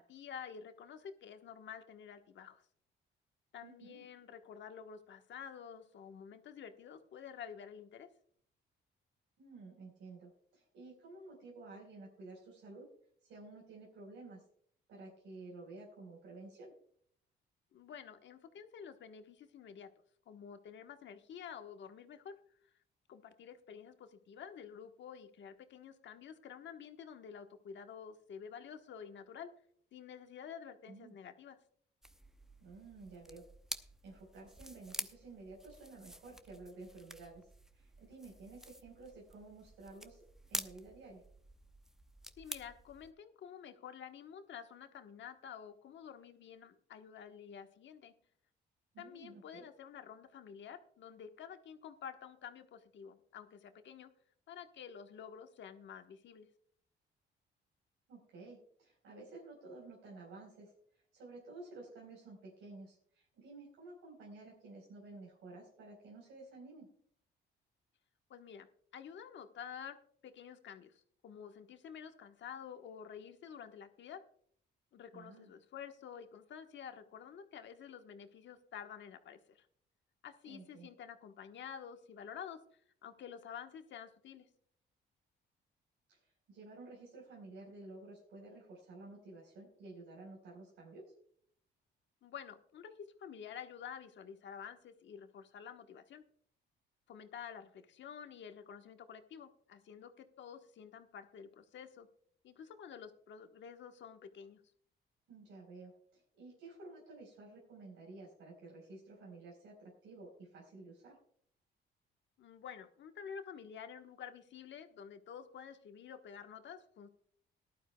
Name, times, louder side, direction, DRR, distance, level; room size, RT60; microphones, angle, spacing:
voice 1, 0.0-2.6 3.5-8.1 17.7-19.9 20.3-22.4 23.1-29.5 29.9-31.6 42.4-48.1 49.0-54.1 54.5-56.5 68.3-68.7 68.9-70.0 70.2-74.2 74.9-79.7 80.2-82.6 83.0-84.5 92.2-96.2 97.1-102.1 102.4-104.6 112.4-117.1, left 7 dB, 65° left, 6 dB, 1.2 m, -50 dB
voice 2, 3.6-4.0 9.4-12.9 13.2-14.4 14.9-16.7 30.9-31.1 32.6-33.4 33.7-37.5 37.7-41.2 48.9-49.7 58.1-66.9 75.1-75.5 80.4-80.9 86.1-91.1 105.3-111.2, right 3 dB, 85° right, -4 dB, 4.2 m, -52 dB
sound 1, 32.0-43.1, equal, ahead, 0.8 m, -48 dB
18.5 x 12.0 x 2.3 m, 0.62 s
cardioid pair, 90°, 20 cm